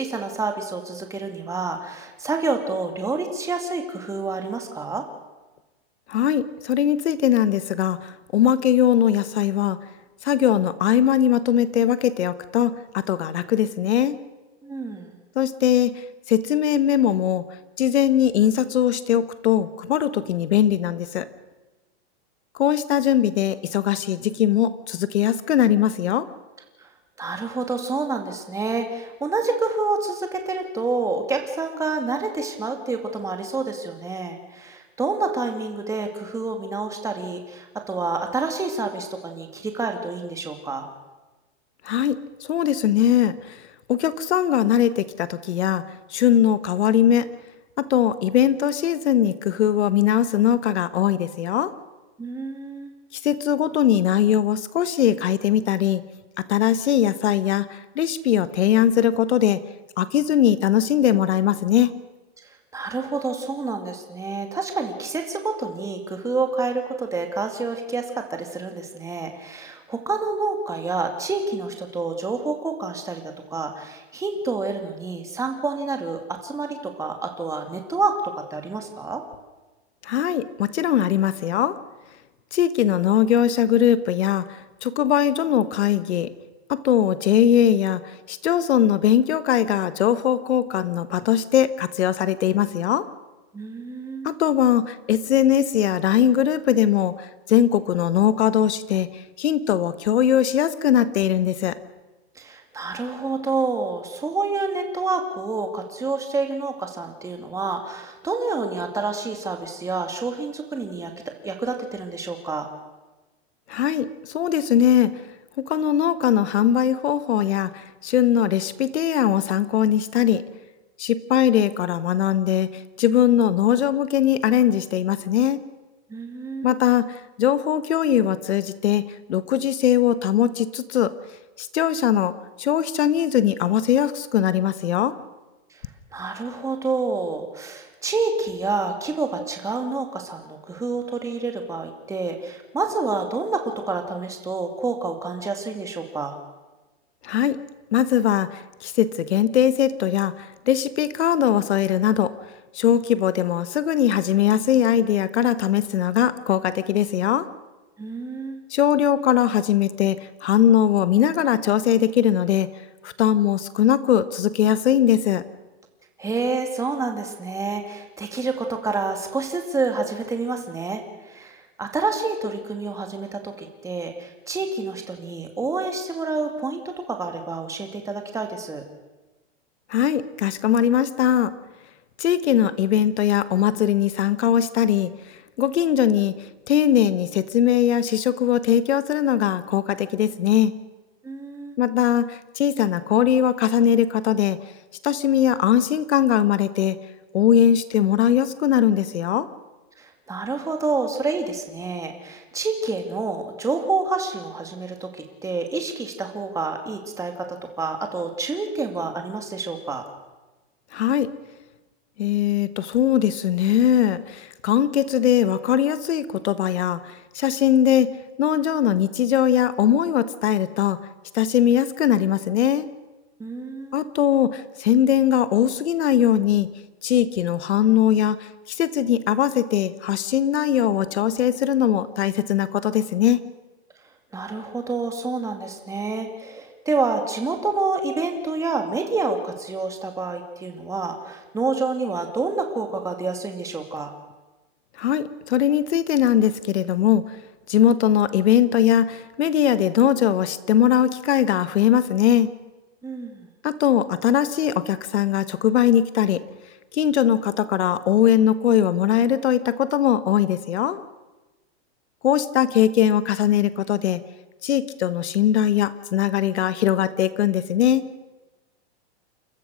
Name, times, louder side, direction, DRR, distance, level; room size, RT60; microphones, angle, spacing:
voice 1, 0.0-5.1 14.6-15.2 26.8-26.9 27.2-40.9 52.2-52.9 62.4-73.2 73.5-79.2 93.5-94.3 102.4-111.1 111.4-112.7 126.1-126.8 135.7-135.8 136.1-146.4 158.0-158.6 166.2-178.8 191.2-191.8 200.0-210.0 223.4-224.1 234.3-244.1 253.0-253.5, right 3 dB, 10° right, 4 dB, 2.4 m, -28 dB
voice 2, 6.1-9.8 10.2-14.1 15.3-17.4 17.8-21.3 22.5-26.3 41.8-43.6 43.9-45.8 46.1-47.3 47.8-51.7 53.2-56.0 56.4-59.6 60.0-61.9 80.0-81.8 82.5-86.3 86.7-88.0 88.3-93.1 94.2-99.1 99.4-101.8 113.7-115.1 115.6-120.4 121.0-125.6 126.6-129.0 129.3-131.1 131.6-135.2 147.2-147.6 147.9-152.3 152.7-157.5 158.7-162.7 163.0-165.4 179.9-181.5 182.2-185.1 185.6-186.3 186.7-190.7 191.8-194.6 195.0-197.0 197.3-199.5 210.9-211.3 212.2-217.0 217.3-218.1 218.4-221.0 221.3-222.9 223.9-226.7 227.0-233.4 245.0-247.3 247.7-252.5 253.6-256.4 256.9-261.0 262.2-264.2 264.6-268.0, left 10 dB, 75° left, 14 dB, 1.4 m, -20 dB
29.5 x 14.0 x 6.4 m, 1.1 s
hypercardioid pair, 145°, 34 cm